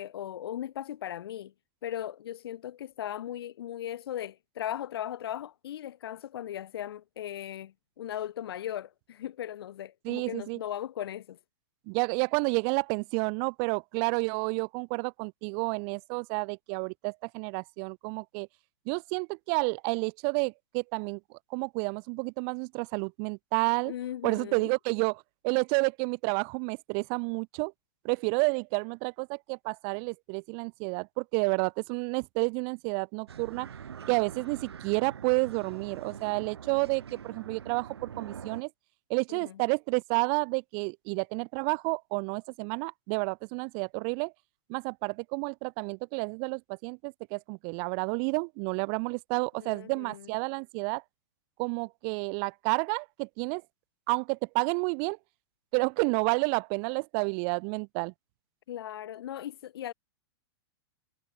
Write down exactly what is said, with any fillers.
o, o un espacio para mí, pero yo siento que estaba muy, muy eso de trabajo, trabajo, trabajo y descanso cuando ya sea eh, un adulto mayor, pero no sé, como Sí, que sí, no, sí. no vamos con eso. Ya, ya cuando llegue la pensión, ¿no? Pero claro, yo, yo concuerdo contigo en eso, o sea, de que ahorita esta generación como que, yo siento que al, al hecho de que también cu- como cuidamos un poquito más nuestra salud mental, por eso te Ujú. digo que yo, el hecho de que mi trabajo me estresa mucho, prefiero dedicarme a otra cosa que pasar el estrés y la ansiedad, porque de verdad es un estrés y una ansiedad nocturna que a veces ni siquiera puedes dormir. O sea, el hecho de que, por ejemplo, yo trabajo por comisiones, el hecho de Ujú. estar estresada de que iré a tener trabajo o no esta semana, de verdad es una ansiedad horrible, más aparte como el tratamiento que le haces a los pacientes, te quedas como que le habrá dolido, no le habrá molestado, o sea, es Ujú. demasiada la ansiedad, como que la carga que tienes, aunque te paguen muy bien, creo que no vale la pena la estabilidad mental. Claro, no, y, so- y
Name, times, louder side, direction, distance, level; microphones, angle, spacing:
voice 1, 0.0-1.5 1.8-11.4 23.9-24.7 39.3-39.6 49.6-50.3 58.7-59.9, left 11 dB, 70° left, 1.7 m, -38 dB
voice 2, 10.0-10.6 11.9-18.5 18.9-21.2 21.5-23.9 24.2-27.7 28.0-33.7 34.1-38.7 39.1-44.3 44.7-51.0 51.6-53.6 54.1-55.2 55.7-58.1, right 40 dB or more, 45° right, 1.7 m, -30 dB
sound 1, 33.3-38.6, right 7 dB, 85° right, 1.3 m, -44 dB
hypercardioid pair, 115°, 13 cm